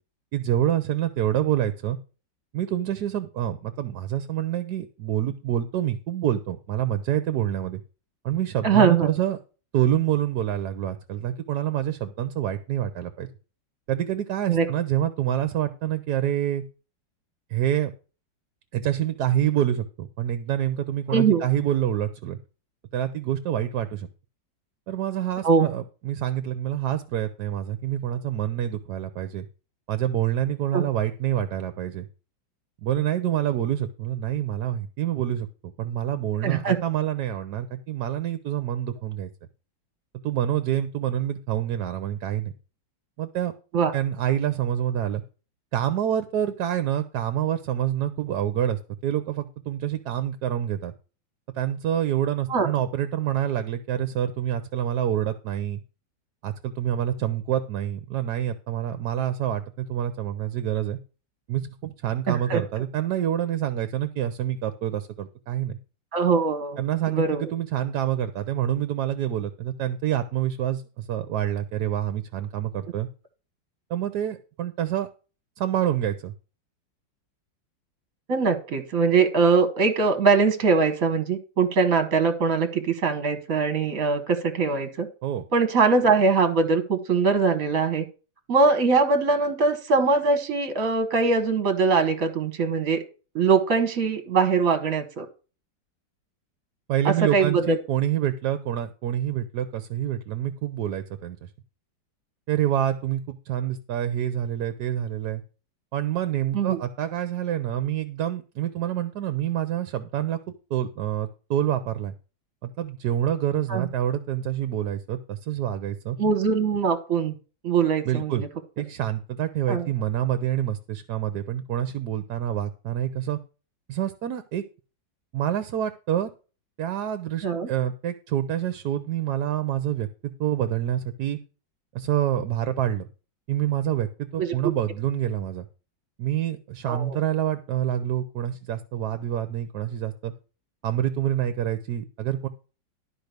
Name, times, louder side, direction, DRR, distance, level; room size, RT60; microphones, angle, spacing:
voice 1, 0.3-2.0 2.5-7.8 8.2-9.4 9.7-13.3 13.9-16.6 17.5-17.9 18.7-22.4 22.9-24.1 24.9-29.5 29.9-32.1 32.8-39.3 40.2-42.5 43.2-43.5 43.9-45.2 45.7-50.9 51.5-55.8 56.4-61.0 61.5-65.8 66.8-73.1 73.9-75.1 75.6-76.3 85.2-85.4 96.9-101.5 102.5-105.4 105.9-110.4 110.7-112.1 112.6-116.2 118.0-118.4 118.8-123.4 123.9-124.6 125.3-126.3 126.8-130.1 130.4-131.4 131.9-133.1 133.5-135.7 136.2-140.3 140.8-142.5, right 11 dB, 65° right, 12 dB, 1.2 m, -27 dB
voice 2, 8.6-9.1 14.5-14.7 21.1-21.4 25.4-25.7 30.7-30.8 36.4-36.8 43.7-43.9 52.5-52.7 62.3-62.6 66.1-67.5 78.3-85.1 85.5-88.0 88.5-93.0 93.3-95.3 97.0-97.8 106.5-106.8 113.7-113.9 116.2-117.3 117.6-118.5 119.7-119.9 127.4-127.7 134.4-134.7 136.9-137.2, right 4 dB, 50° right, 7 dB, 1.5 m, -22 dB
12.0 x 4.7 x 6.7 m, 0.35 s
omnidirectional pair, 2.1 m